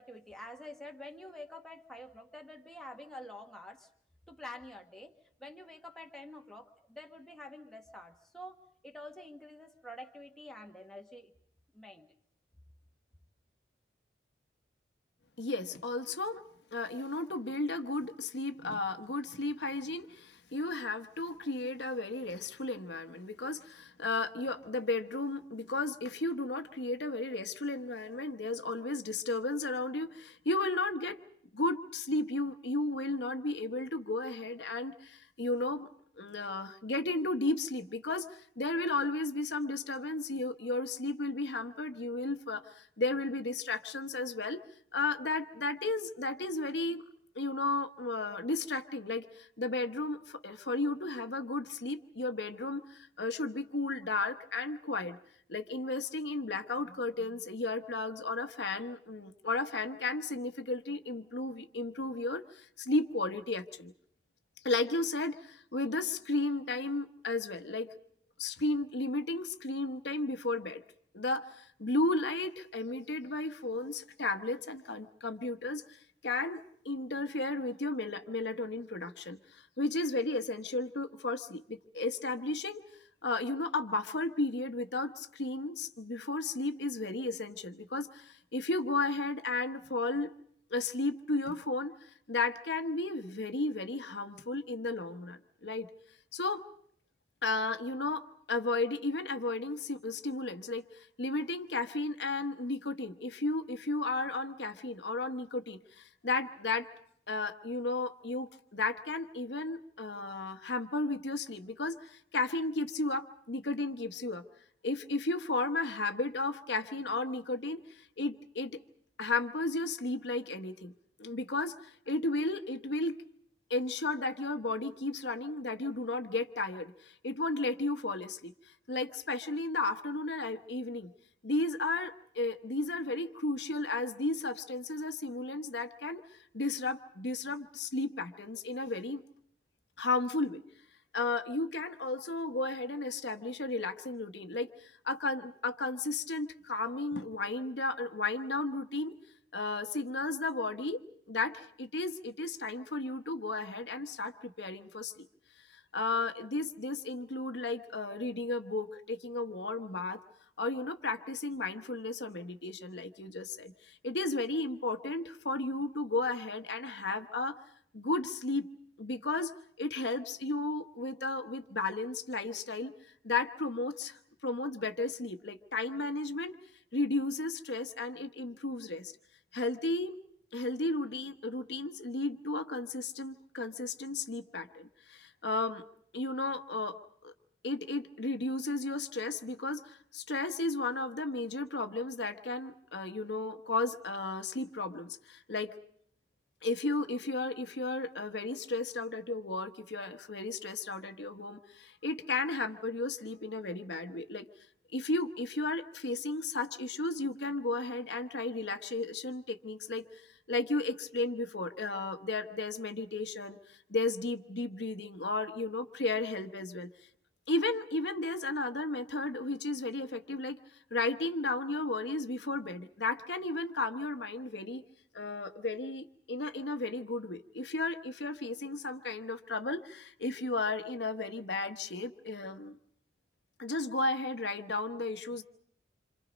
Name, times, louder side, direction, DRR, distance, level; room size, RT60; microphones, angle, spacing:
voice 1, 0.0-3.9 4.3-11.3 11.7-12.1, left 1 dB, 5° left, 2 dB, 1.4 m, -48 dB
voice 2, 15.4-16.4 16.7-31.2 31.5-35.9 36.2-38.3 38.6-44.6 44.9-47.0 47.3-55.2 55.5-63.9 64.6-67.9 68.4-70.8 71.1-82.8 83.2-90.3 90.7-95.9 96.3-96.6 97.4-106.9 107.3-114.4 114.8-118.8 119.2-120.9 121.2-123.2 123.7-128.5 128.9-131.1 131.4-139.2 140.0-140.6 141.1-149.1 149.5-151.0 151.3-155.2 155.9-160.2 160.6-167.5 167.9-168.7 169.0-169.5 169.8-172.9 173.2-176.5 176.9-179.1 179.5-180.2 180.5-185.8 186.1-187.0 187.2-187.3 187.6-195.7 196.6-204.5 204.9-210.2 210.5-216.9 217.5-220.6 220.9-224.8 225.1-232.8 233.6-235.4, left 2 dB, 75° left, 7 dB, 1.1 m, -34 dB
27.5 x 27.0 x 5.2 m, 0.64 s
head